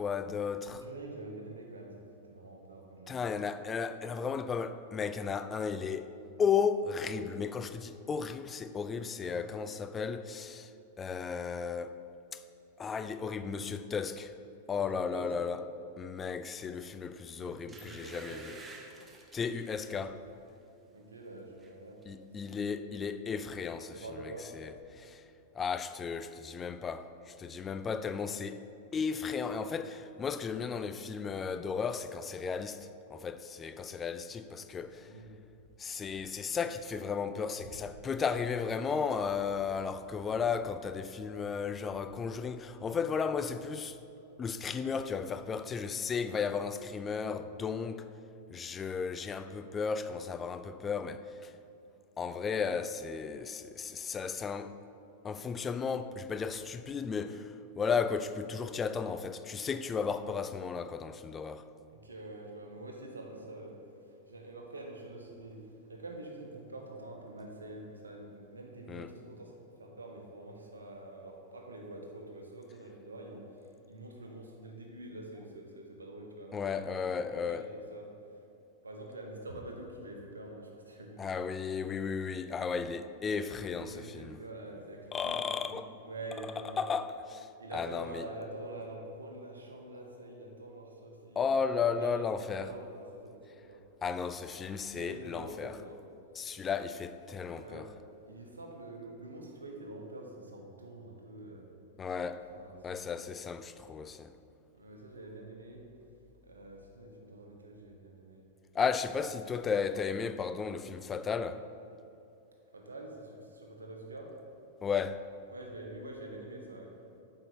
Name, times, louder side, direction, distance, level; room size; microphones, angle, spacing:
voice 1, 0.0-0.8 3.1-6.1 6.4-10.7 11.0-12.0 12.3-12.4 12.8-14.3 14.7-15.6 16.0-18.6 19.3-20.2 22.1-25.2 25.5-35.1 35.8-44.0 44.4-48.1 48.5-51.5 52.2-54.8 55.2-61.6 68.9-69.1 76.5-77.7 81.2-84.4 85.1-85.9 86.8-88.3 91.4-92.7 94.0-95.8 96.4-97.9 102.0-102.5 102.8-104.3 108.7-111.7 114.8-115.3, left 6 dB, 20° left, 0.4 m, -34 dB
voice 2, 0.6-3.2 9.2-9.4 14.7-15.3 17.4-18.5 20.9-22.0 23.9-24.6 35.0-35.3 37.6-37.7 61.9-63.8 64.1-77.1 77.3-78.2 78.8-81.2 83.0-83.1 83.8-86.8 87.6-91.4 91.7-93.8 94.9-96.0 96.6-96.7 97.5-101.7 102.5-103.1 104.7-106.0 106.4-108.5 112.7-114.4 115.5-116.9, right 2 dB, 85° right, 1.2 m, -46 dB
sound 1, 17.0-17.2 17.7-20.0 20.5-20.7 21.0-21.7 22.0-22.1, right 3 dB, 15° right, 0.8 m, -51 dB
7.8 x 5.4 x 4.7 m
hypercardioid pair, 100°, 0 cm